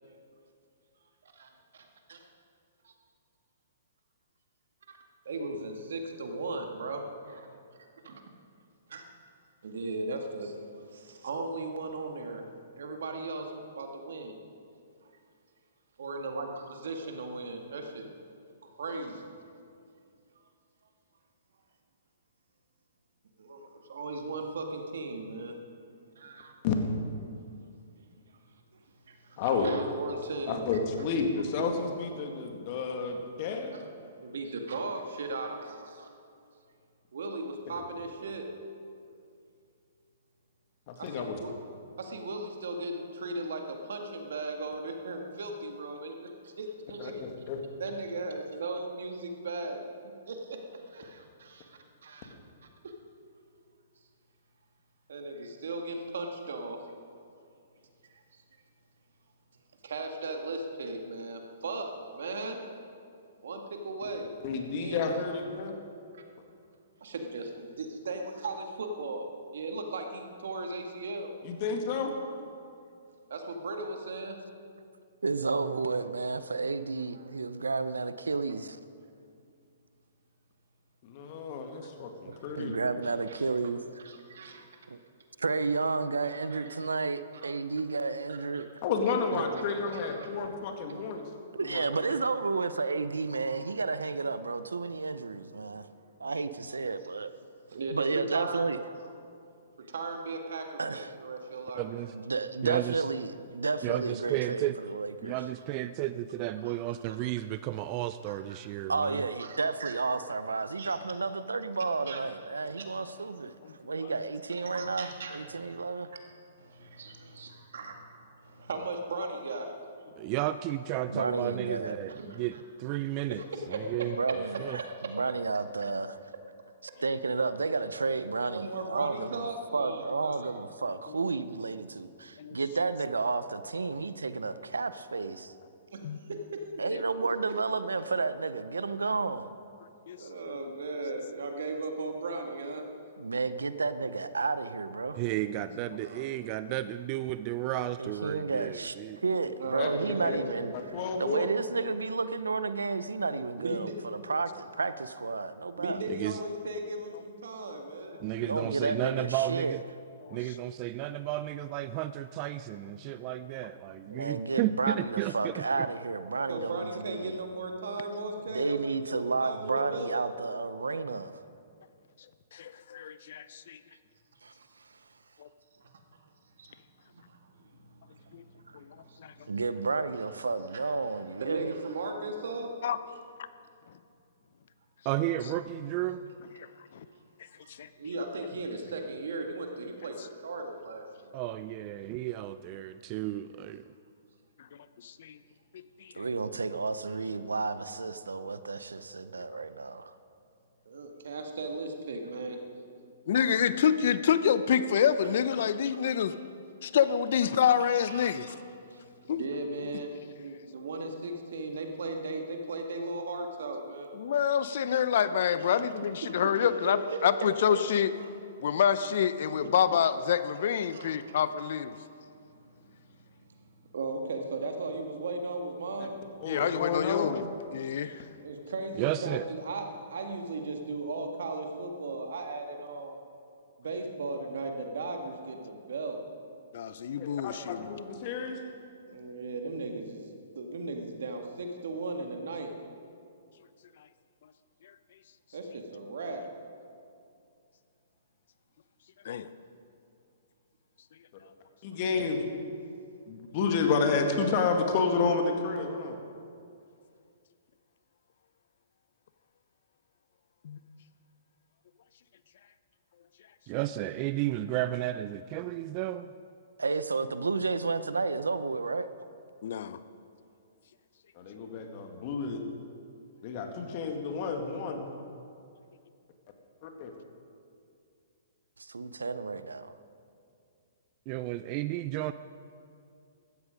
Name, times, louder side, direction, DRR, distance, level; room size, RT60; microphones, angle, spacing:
voice 1, 5.3-7.6 8.0-8.2 8.9-9.0 9.6-14.4 16.0-18.1 18.6-19.3 23.4-25.6 26.2-26.5 29.1-30.6 34.2-36.1 37.1-38.5 41.0-41.5 42.0-47.3 47.8-52.3 52.8-52.9 55.1-56.8 58.1-58.4 59.8-62.7 63.4-64.3 64.8-65.1 66.1-66.2 67.0-71.3 73.3-74.4 77.1-77.3 83.0-83.5 84.1-84.8 86.2-86.8 88.3-88.6 89.9-90.3 93.3-93.6 97.7-98.7 99.8-102.1 106.6-106.7 108.3-108.6 109.4-110.0 110.8-111.1 112.1-112.2 112.8-112.9 114.6-115.8 116.1-116.2 116.6-119.8 122.2-122.6 123.3-125.1 128.5-130.5 135.9-136.0 136.3-136.6 137.2-137.3 140.1-142.9 145.9-146.5 149.3-150.5 153.6-154.0 155.8-158.2 166.5-170.3 176.6-176.8 177.1-179.5 180.7-180.8 181.4-182.7 187.6-191.3 197.1-197.2 200.9-202.6 207.9-208.6 209.3-214.2 215.6-215.8 216.2-217.5 218.2-218.3 220.9-221.1 222.2-222.6 223.2-223.3 223.8-226.1 228.4-233.2 233.8-236.2 237.3-237.4 239.1-242.8 245.5-246.5, right 2 dB, 70° right, 4 dB, 1.9 m, -37 dB
voice 2, 29.4-29.7 30.5-33.7 37.8-37.9 40.9-41.4 47.0-47.6 64.4-65.8 71.4-72.1 81.0-82.8 88.8-91.3 91.6-91.8 149.8-149.9 150.2-150.4 150.7-151.5 226.0-226.1 226.4-227.3 237.2-238.6 251.8-252.4 253.3-256.2 271.3-272.6 273.4-275.1 276.8-277.2, left 5 dB, 45° left, 4 dB, 2.0 m, -30 dB
voice 3, 75.2-78.8 82.3-84.1 84.9-85.0 85.4-88.7 89.3-89.5 90.3-90.4 91.5-95.9 96.2-97.3 97.9-98.8 100.8-101.1 102.1-105.3 108.9-116.1 121.1-122.2 124.2-126.2 127.0-129.5 129.7-135.5 136.8-139.5 143.2-145.2 148.0-149.0 149.2-150.7 151.2-156.0 158.4-159.8 164.1-167.4 168.5-171.3 174.4-174.9 179.5-181.7 196.2-200.1 266.8-269.1 278.8-279.9, right 4 dB, 90° right, 13 dB, 0.6 m, -31 dB
voice 4, 101.7-102.1 102.6-103.0 103.8-104.8 105.2-109.2 120.2-122.5 122.8-123.4 123.7-124.8 145.2-149.2 156.1-156.4 158.2-159.8 160.3-165.9 185.1-186.3 191.3-193.8 229.0-229.4 263.7-266.3 281.3-282.3, right 14 dB, 40° right, 13 dB, 0.4 m, -33 dB
voice 5, 172.5-173.8 175.4-175.5 178.3-178.4 178.7-179.3 182.8-183.0 186.9-187.0 187.8-187.9 195.0-195.4 195.7-196.2 203.3-206.3 206.8-208.5 209.3-209.4 214.2-218.1 218.6-221.9 226.5-227.4 227.7-228.2 236.7-237.9 249.2-249.5 260.6-260.8 269.6-270.0, left 8 dB, 60° left, 13 dB, 0.7 m, -27 dB
16.0 x 13.0 x 5.2 m, 2.4 s
hypercardioid pair, 130°, 0 cm